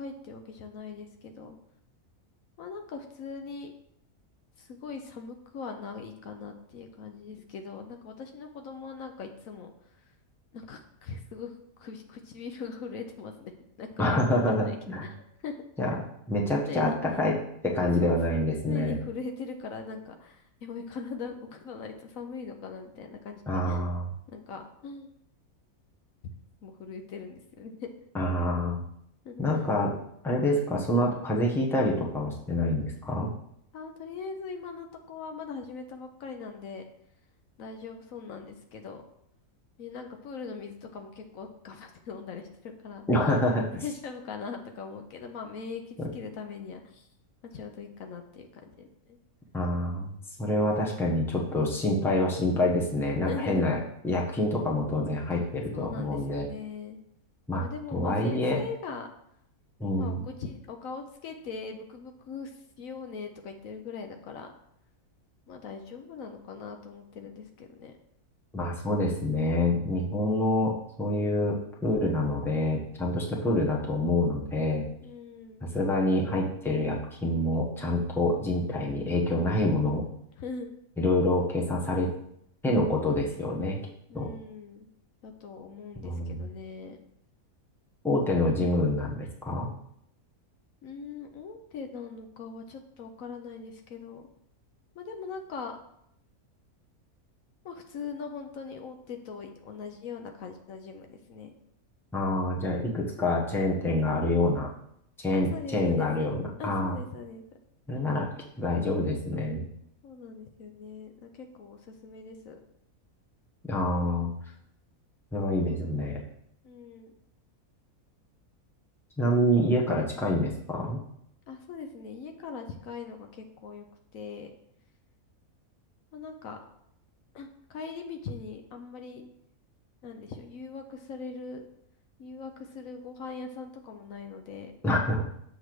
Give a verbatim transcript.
いってわけじゃないですけど、まあなんか普通にすごい寒くはないかなっていう感じですけど、なんか私の子供はなんかいつもなんかすごく唇が震えてますね。なんかわかんないけど。じゃあ、めちゃくちゃあったかいって感じではないんです常にね。震えてるからなんか、やばい、体動かさないと寒いのかなみたいな感じで、あなんか、もう震えてるんですよね。あ、ああ、なんか、あれですか、その後風邪ひいたりとかはしてないんですか？あ、とりあえず今のとこはまだ始めたばっかりなんで大丈夫そうなんですけど、ね、なんかプールの水とかも結構頑張って飲んだりしてるから大丈夫かなとか思うけど、まあ免疫つけるためには、まあ、ちょうどいいかなっていう感じですああ、それは確かにちょっと心配は心配ですね。なんか変なね。医薬品とかも当然入ってるとはそうなんですよ思うんで。ね。まあ、とまあでも、まあ先生はいえ、が、まあおうん。口、お顔つけてブクブクしようねとか言ってるぐらいだから、まあ大丈夫なのかなと思ってるんですけどね。まあそうですね。日本のそういうプールなので、ちゃんとしたプールだと思うので、うん。さすがに入ってる薬品もちゃんと人体に影響ないものをいろいろ計算されてのことですよね、きっうと。ん。だと思うんですけどうん、ね。大手のジムなんですか？うん、大手なのかはちょっとわからないですけど、まあでもなんか、まあ普通の本当に大手と同じような感じのジムですね。ああ、じゃあいくつかチェーン店があるような、チェあ、そうーン、です、チェーンがあそうです。るような、あ、そうです、ああ、そうです。それならきっと大丈夫ですね。そうなんですよね。結構おすすめです。ああ、それはいいですね。うん。ちなみに家から近いんですか？あ、そうですね。家から近いのが結構良くて、まあ、なんか帰り道にあんまり、なんでしょう、誘惑される、誘惑するご飯屋さんとかもないので、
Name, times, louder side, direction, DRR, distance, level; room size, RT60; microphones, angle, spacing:
voice 1, 0.0-1.5 2.6-3.7 4.6-9.7 10.5-13.5 13.8-14.2 14.5-14.8 15.4-15.5 16.7-17.0 17.8-23.9 24.3-25.1 26.6-27.9 29.2-29.7 33.7-36.8 37.6-39.0 39.8-43.0 43.8-47.1 47.5-48.5 48.8-49.2 53.2-53.7 55.3-55.4 55.7-57.0 57.6-59.1 59.9-64.5 65.5-67.9 70.1-70.4 75.0-75.8 80.4-80.7 84.1-84.9 85.2-87.0 90.8-94.3 94.9-95.8 97.6-101.5 105.3-106.3 106.6-107.4 110.0-112.6 116.6-117.1 121.5-123.8 124.1-124.5 126.1-126.6 127.3-129.2 130.0-131.6 132.2-135.2, left 5 dB, 70° left, 4 dB, 1.1 m, -41 dB
voice 2, 14.0-15.1 15.8-16.0 16.3-17.3 17.6-19.0 23.5-24.0 28.1-28.8 29.4-30.0 30.2-33.3 43.1-43.8 46.0-46.1 49.5-50.1 50.4-53.8 54.0-56.5 57.5-57.6 57.9-58.6 59.8-60.2 68.5-74.8 75.6-80.0 81.0-82.1 82.6-83.8 84.1-84.3 86.0-86.4 88.0-89.7 102.1-104.7 105.2-106.4 106.6-107.0 107.9-108.3 108.6-109.6 113.7-114.3 115.3-116.2 119.2-121.0 134.8-135.2, left 1 dB, ahead, -3 dB, 0.9 m, -27 dB
7.2 x 3.4 x 6.0 m, 0.73 s
omnidirectional pair, 1.5 m